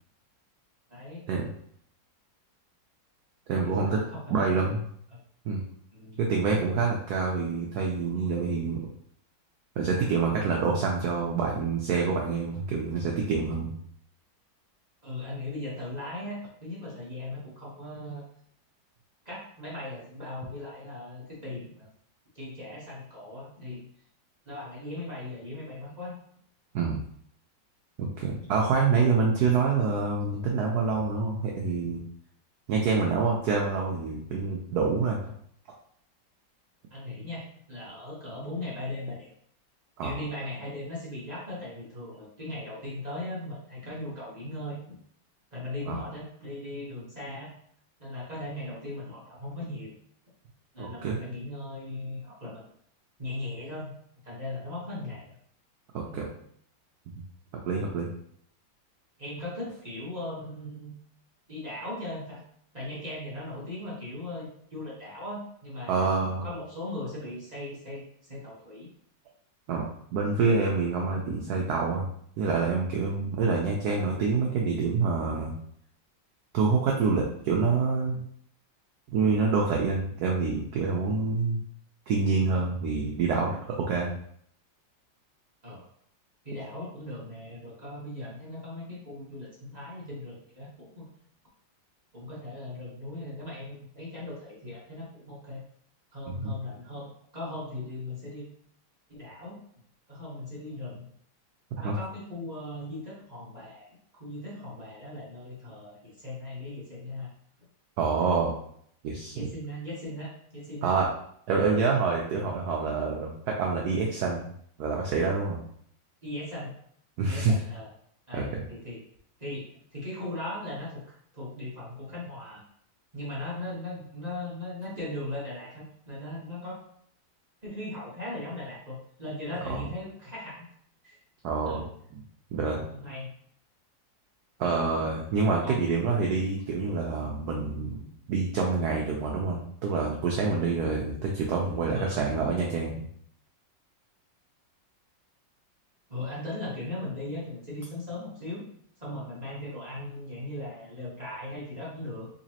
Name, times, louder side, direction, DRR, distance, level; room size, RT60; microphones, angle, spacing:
voice 1, 0.9-1.2 3.5-4.7 5.1-5.2 5.9-6.2 15.0-18.2 19.2-21.9 22.3-23.9 24.5-26.1 36.9-39.3 40.0-44.8 45.5-47.5 48.0-49.9 50.7-52.6 53.2-53.9 54.2-55.3 56.1-56.2 57.7-57.9 59.2-60.9 61.5-62.4 62.7-66.1 66.4-68.9 85.6-85.8 86.4-91.0 92.1-95.6 96.1-98.4 99.1-99.6 100.1-101.0 101.8-103.9 104.1-107.3 109.3-111.0 111.5-111.7 112.4-112.6 116.2-116.7 117.2-117.9 118.3-119.0 119.4-122.6 123.1-126.8 127.6-130.6 131.0-131.2 131.6-131.8 132.9-133.3 134.6-134.9 135.6-135.9 141.9-142.2 146.1-148.7 149.0-152.2, left 1 dB, 30° right, -7 dB, 0.9 m, -38 dB
voice 2, 3.5-4.0 4.3-4.9 5.5-5.6 6.2-8.8 9.8-13.8 26.7-27.0 28.0-32.0 32.7-35.3 40.0-40.1 45.9-46.0 50.8-51.2 55.9-56.3 57.6-58.1 65.9-66.4 69.7-72.1 72.4-75.5 76.5-78.2 79.1-81.6 82.1-83.6 83.9-84.1 96.4-96.5 101.8-101.9 108.0-108.5 109.0-109.4 110.8-111.1 111.5-114.5 114.8-115.6 117.2-117.5 118.3-118.7 129.7-129.8 131.4-131.8 132.1-132.2 132.5-132.8 134.6-143.0, right 4 dB, 70° right, -1 dB, 0.9 m, -27 dB
4.0 x 2.9 x 2.8 m, 0.66 s
omnidirectional pair, 2.1 m